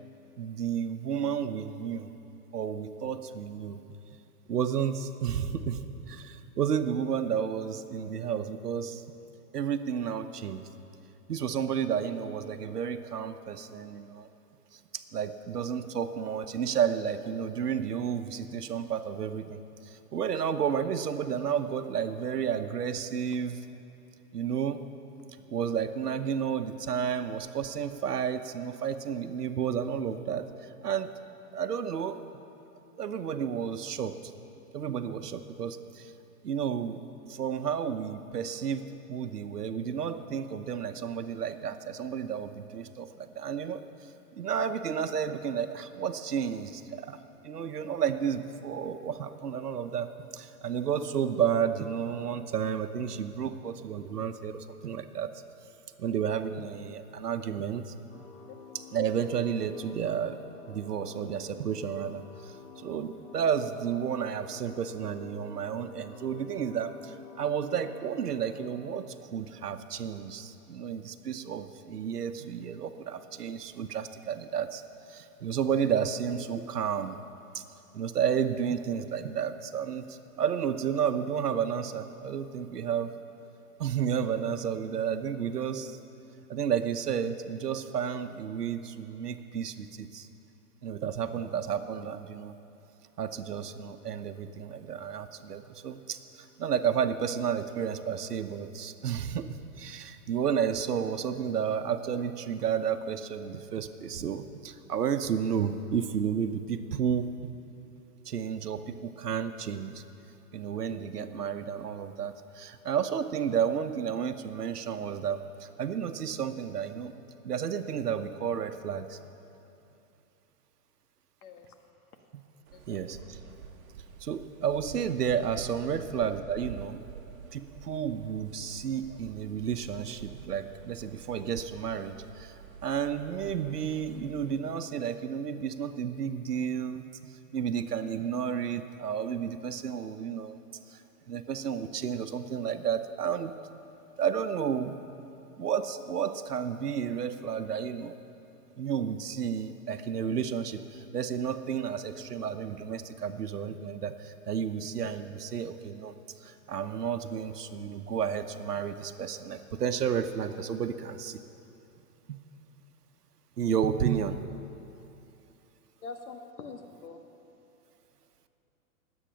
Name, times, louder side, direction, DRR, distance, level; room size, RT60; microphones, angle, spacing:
voice 1, 0.4-2.1 2.5-3.8 4.5-9.0 9.5-10.7 11.3-14.3 14.7-23.6 24.3-24.8 25.5-31.1 31.5-32.2 33.0-34.1 34.7-36.1 36.4-37.0 37.3-47.2 47.4-55.3 56.0-57.9 58.9-60.4 60.7-74.8 75.1-77.2 77.5-77.6 77.9-83.1 83.8-86.0 86.5-90.3 90.8-92.6 93.2-107.3 108.2-110.0 110.5-117.1 117.4-119.2 122.3-122.4 122.9-123.4 124.2-127.0 127.5-140.6 140.9-141.0 141.3-143.5 144.2-145.0 145.6-148.2 148.8-156.1 156.4-161.4 162.3-162.4 163.6-164.4, right 8 dB, 85° right, 9 dB, 1.0 m, -32 dB
sound 1, 58.1-68.9, left 6 dB, 50° left, 2.3 m, -50 dB
sound 2, 122.7-134.6, right 8 dB, 60° right, 1.2 m, -48 dB
voice 2, 166.0-167.2, left 4 dB, 70° left, 5 dB, 1.7 m, -44 dB
19.5 x 8.2 x 6.4 m, 2.9 s
hypercardioid pair, 130°, 46 cm